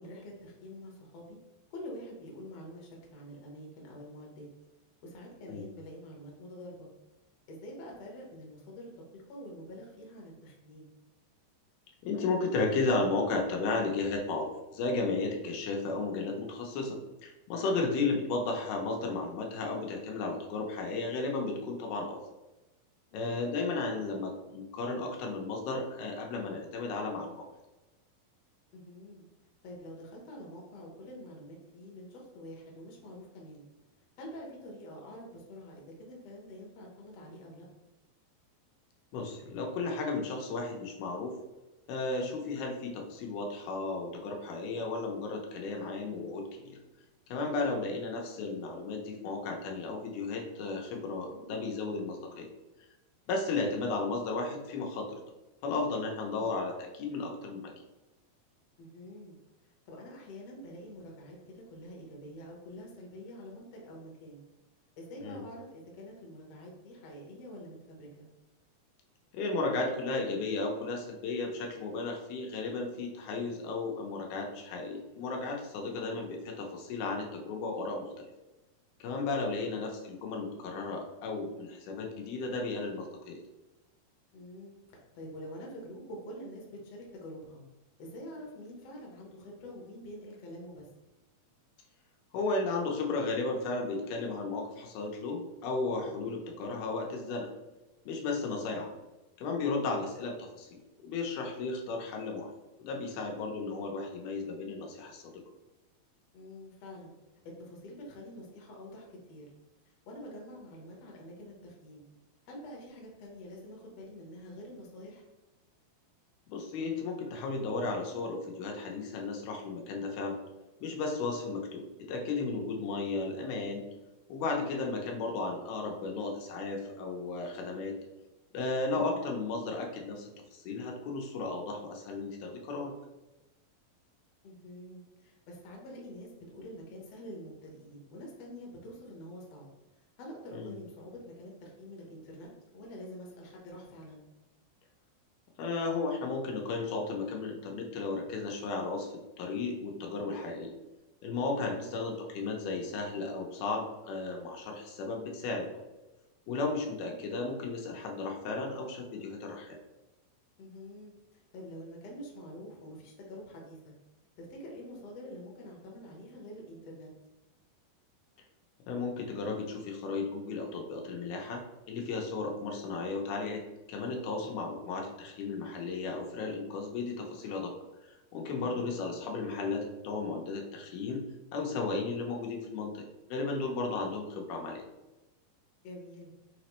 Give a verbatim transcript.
مرات كانت بتاخديهم مع صحابي، كل واحد بيقول معلومة شكل عن الأماكن أو المعدات، وساعات كمان إمم. بلاقي معلومات متضاربة. إزاي بقى أفرق بين المصادر الدقيقة والمبالغ فيها عن التخمين؟ أنتِ ممكن تركّزي على المواقع التابعة لجهات معروفة زي جمعيات الكشافة أو مجلات متخصصة. المصادر دي اللي بتوضّح مصدر معلوماتها أو بتعتمد على تجارب حقيقية غالبًا بتكون طبعًا أوثق. آآ دايمًا عن لمّا نقارن أكتر من مصدر آآ قبل ما نعتمد على معلومة واحدة. اهم. طيب لو دخلت على موقع وكل المعلومات فيه من شخص واحد ومش معروف كمان، هل بقى في طريقة أعرف بسرعة إذا كان الكلام ده ينفع أعتمد عليه أو لأ؟ بُصّي، لو كل حاجة من شخص واحد مش معروف، آآ شوفي هل في تفاصيل واضحة وتجارب حقيقية والّا مجرد كلام عام ووعود كبيرة. كمان بقى لو لقينا نفس المعلومات دي في مواقع تانية أو فيديوهات آه، خبرة ده بيزود المصداقية. بس الاعتماد على مصدر واحد فيه مخاطر طبعًا، فالأفضل إن إحنا ندوّر على تأكيد من أكتر من مكان. اهم. طب أنا أحيانًا بالاقي مراجعات كده كلها إيجابية أو كلها سلبية على منتج أو مكان، إزاي بقى إمم. أعرف إذا كانت المراجعات دي حقيقية والّا متفبركة؟ هي المراجعات كلها إيجابية أو كلها سلبية بشكل مبالغ فيه غالبًا في تحيُّز أو مراجعات مش حقيقية. المراجعات الصادقة دايمًا بيبقى فيها تفاصيل عن التجربة وآراء مختلفة. كمان بقى لو لقينا نفس الجمل متكررة أو من حسابات جديدة ده بيقلل مصداقيتها. إمم. طيب ولو أنا في جروب وكل الناس بتشارك تجاربها، إزاي أعرف مين فعلًا عنده خبرة ومين بينقل كلامه بس؟ هو اللي عنده خبرة غالبا فعلا بيتكلم عن مواقف حصلت له أو حلول ابتكرها وقت الزنقة، مش بس نصايح عامة. كمان بيرد على الأسئلة بتفاصيل وبيشرح ليه اختار حل معين، وده بيساعد برضه إن هو الواحد يميز ما بين النصيحة الصادقة. إمم، فعلًا، التفاصيل بتخلّي النصيحة أوضح كتير، وأنا باجمّع معلومات عن أماكن التخييم، هل بقى في حاجات تانية لازم آخد بالي منها غير النصايح؟ بصي أنت ممكن تحاولي تدوري على صور أو فيديوهات حديثة الناس راحوا المكان ده فعلا، مش بس وصف مكتوب. اتأكدي من وجود مية الأمان، وبعد كده المكان برضه عن أقرب نقط إسعاف أو خدمات. آه، لو أكتر من مصدر أكد نفس التفاصيل هتكون الصورة أوضح وأسهل إن أنت تاخدي قرارك. اهم. بس ساعات بالاقي ناس بتقول المكان سهل للمبتدئين، وناس تانية بتوصف إن هو صعب، هل أقدر مم. أقيّم صعوبة مكان التخييم من الإنترنت والّا لازم أسأل حد راح فعلًا؟ آآ هو إحنا ممكن نقيّم صعوبة المكان من الإنترنت لو ركّزنا شوية على وصف الطريق والتجارب الحقيقية. المواقع اللي بتستخدم تقييمات زي سهل أو صعب آآ مع شرح السبب بتساعد برضه. ولو مش متأكدة ممكن نسأل حد راح فعلًا أو شاف فيديوهات الرحالة. اهم. طيب لو المكان مش معروف وما فيش تجارب حديثة، تفتكر إيه المصادر اللي ممكن أعتمد عليها غير الإنترنت؟ آآ ممكن تجرّبي تشوفي خرايط جوجل أو تطبيقات الملاحة اللي فيها صور أقمار صناعية وتعليقات. كمان التواصل مع مجموعات التخييم المحلية أو فرق الإنقاذ بيدّي تفاصيل أدق. ممكن برضه نسأل أصحاب المحلات بتوع معدات التخييم أو السواقين اللي موجودين في المنطقة، غالبًا دول برضه عندهم خبرة عملية. جميل.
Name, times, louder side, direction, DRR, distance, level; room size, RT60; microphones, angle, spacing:
voice 1, 0.0-1.4 1.7-4.5 5.0-6.9 7.5-10.9 28.7-29.2 29.6-33.7 34.2-37.7 51.3-51.5 56.3-56.6 58.8-59.4 59.9-64.4 65.0-68.3 75.8-76.2 84.3-87.6 88.0-90.9 106.3-107.1 107.6-109.4 110.1-112.1 112.5-115.2 122.7-123.1 128.9-129.2 134.4-139.7 140.2-144.2 151.7-152.0 160.6-163.9 164.4-167.1 178.6-178.9 185.8-186.3, equal, 65° left, -2 dB, 1.6 m, -47 dB
voice 2, 12.0-22.2 23.1-27.5 39.1-41.4 41.9-46.8 47.3-52.5 53.3-55.1 55.6-57.7 65.2-65.4 69.3-78.3 79.0-83.4 92.3-97.5 98.1-99.0 99.4-102.5 102.8-105.2 116.5-120.4 120.8-123.8 124.3-128.0 128.5-132.9 140.5-140.8 145.6-150.7 151.2-155.7 156.5-159.8 168.9-173.6 173.9-177.7 178.1-181.2 181.5-184.8, left 3 dB, 85° left, 1 dB, 2.7 m, -34 dB
5.8 x 3.0 x 3.0 m, 1.0 s
omnidirectional pair, 4.3 m